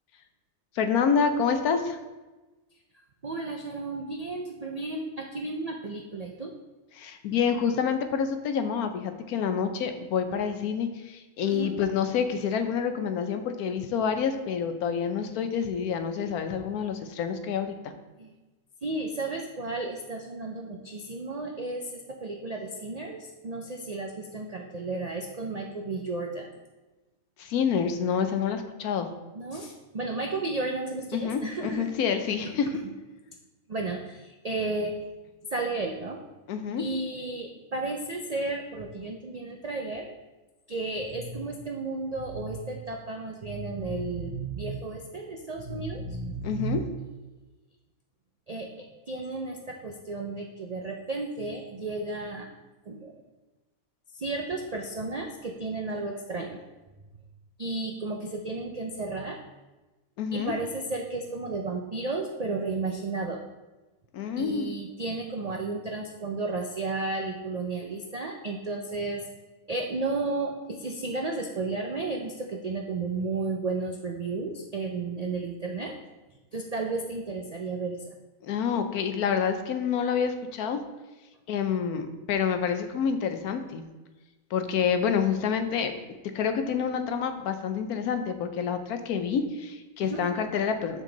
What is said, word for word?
Fernanda, ¿cómo estás? Hola, Sharon, bien, súper bien. Aquí viendo una película, ¿y tú? Bien, justamente por eso te llamaba. Fíjate que en la noche voy para el cine y Ujú. pues no sé, quisiera alguna recomendación porque he visto varias, pero todavía no estoy decidida. No sé, ¿sabes alguno de los estrenos que hay ahorita? Sí, ¿sabes cuál está sonando muchísimo? Es esta película de Sinners. No sé si la has visto en cartelera. Es con Michael B. Jordan, Sinners, no, esa no la he escuchado. ¿no? Bueno, Michael B. Jordan, ¿sabes quién Ujú, es? ujú, sí, él sí. Bueno, eh, sale él, ¿no? Ujú, Y parece ser, por lo que yo entendí en el tráiler, que es como este mundo o esta etapa más bien en el viejo oeste de Estados Unidos. ujú, Eh, tienen esta cuestión de que de repente llega como ciertas personas que tienen algo extraño y como que se tienen que encerrar y ujú, parece ser que es como de vampiros pero reimaginado mm, y tiene como ahí un trasfondo racial y colonialista. Entonces eh, no, si- sin ganas de spoilearme, he visto que tiene como muy buenos reviews en, en el internet, entonces tal vez te interesaría ver esa. ah, ok, la verdad es que no lo había escuchado, em, pero me parece como interesante. Porque, bueno, justamente te- creo que tiene una trama bastante interesante, porque la otra que vi, que estaba en Ujú. cartelera, pero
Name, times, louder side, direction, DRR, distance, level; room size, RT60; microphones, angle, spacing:
voice 1, 0.8-2.0 7.0-17.8 27.4-29.1 31.1-32.7 36.5-36.8 46.4-46.8 60.2-60.5 64.1-64.7 78.4-80.8 81.5-83.8 84.5-91.0, left 7 dB, 85° left, 8 dB, 1.2 m, -28 dB
voice 2, 3.2-6.5 11.4-11.7 18.2-18.3 18.8-26.5 29.3-31.9 32.4-32.5 33.7-35.0 35.5-36.2 36.8-40.1 40.7-46.8 48.5-52.5 52.9-53.2 54.1-56.6 57.6-59.4 60.3-63.4 64.4-69.2 69.7-75.9 76.5-78.2 90.0-90.2, right 3 dB, 80° right, 2 dB, 0.3 m, -33 dB
6.9 x 6.3 x 3.8 m, 1.1 s
omnidirectional pair, 1.5 m